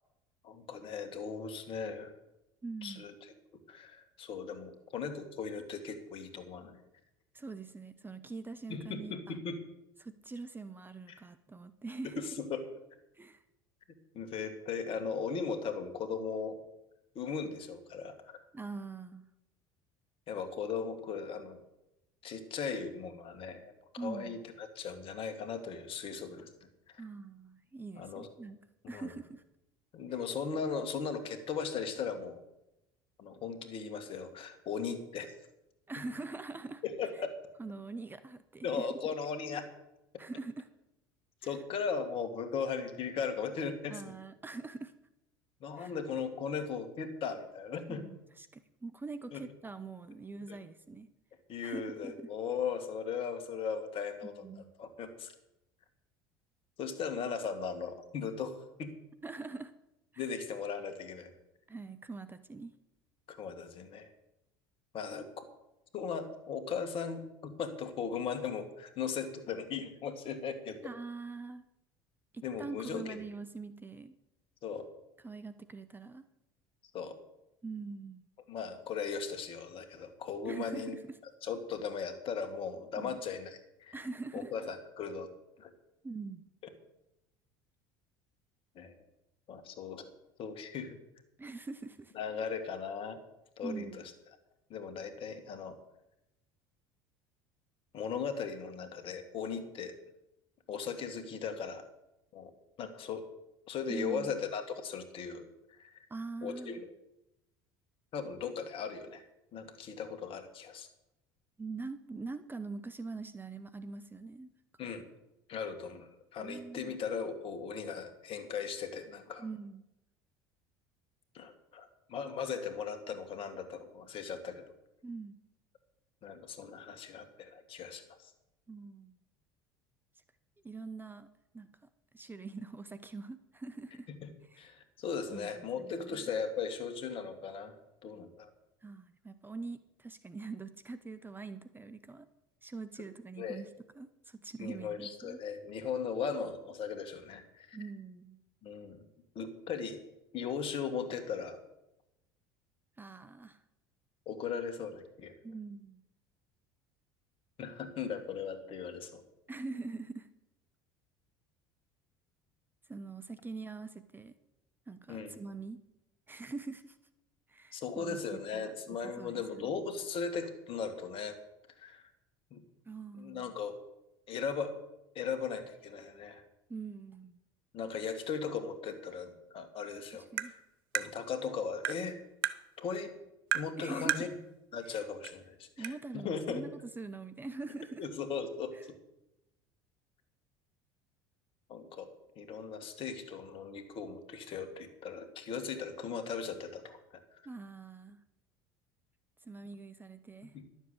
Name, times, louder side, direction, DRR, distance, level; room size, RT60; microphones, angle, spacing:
voice 1, 0.4-2.1 2.8-3.1 3.7-6.8 8.7-9.6 12.0-12.6 14.2-16.6 17.2-18.4 20.3-21.6 22.2-26.5 26.9-27.0 28.0-28.3 28.9-29.2 29.9-32.4 33.2-35.3 36.8-37.3 38.6-39.7 41.4-44.1 45.6-48.0 49.3-49.4 50.5-50.6 51.5-54.3 54.8-55.3 56.8-59.0 60.2-61.3 63.3-64.1 64.9-65.5 65.9-70.8 72.4-73.2 74.6-74.8 76.9-77.1 78.5-81.0 81.4-84.0 84.3-85.3 85.6-85.7 88.8-88.9 89.5-90.1 90.4-91.0 92.1-93.2 93.6-94.0 94.7-95.8 97.9-99.9 100.7-101.8 102.3-102.5 102.8-103.2 103.7-105.5 105.8-106.0 106.4-106.8 108.1-110.9 114.8-115.0 115.5-119.4 121.3-124.6 126.2-128.3 134.1-134.3 134.6-137.7 138.0-138.5 143.4-143.6 144.6-147.8 148.6-149.0 149.4-150.0 150.3-151.6 154.3-155.3 157.6-159.2 165.1-165.3 167.7-171.4 171.8-172.0 172.5-172.6 173.2-173.8 174.3-174.7 175.2-176.4 177.7-180.6 180.9-182.2 182.8-183.1 183.5-184.3 184.7-186.7 188.0-188.9 191.7-192.1 192.4-197.0 200.5-200.6, left 6 dB, 50° left, 8 dB, 2.0 m, -38 dB
voice 2, 2.6-3.1 7.3-9.4 10.0-12.4 13.1-13.4 18.5-19.3 24.0-24.4 27.0-28.6 28.9-29.4 35.9-36.8 37.6-39.0 40.2-40.7 41.4-41.6 43.9-44.9 45.8-45.9 47.9-51.1 51.6-52.3 54.2-54.7 59.2-59.7 60.1-60.3 61.7-62.7 70.8-71.6 72.3-74.1 75.2-76.2 77.6-78.3 80.5-81.2 83.0-83.2 83.9-84.5 86.0-86.5 91.4-92.1 93.6-94.0 103.9-104.3 106.1-106.8 111.6-114.5 116.4-117.0 119.4-119.9 125.0-125.4 128.7-129.2 130.6-131.3 131.5-131.7 132.1-134.1 134.5-134.7 135.3-136.3 138.8-142.3 142.6-143.7 144.0-145.4 147.7-148.4 153.0-153.6 155.4-156.0 159.5-160.3 162.9-164.3 164.9-165.8 166.3-167.0 167.5-168.8 169.0-169.7 172.9-173.6 176.7-177.4 180.1-180.5 183.8-184.3 184.9-185.0 185.8-188.1 188.7-188.8 197.4-198.2 199.4-200.6, right 3 dB, 15° right, 12 dB, 0.9 m, -44 dB
Tap, 180.4-180.5 181.0-181.1 181.8-182.0 182.4-182.6 183.5-183.7 184.1-184.3 185.2-185.3 185.8-185.9, right 12 dB, 75° right, 0.7 m, -32 dB
11.5 x 7.3 x 8.2 m, 0.90 s
hypercardioid pair, 70°, 12 cm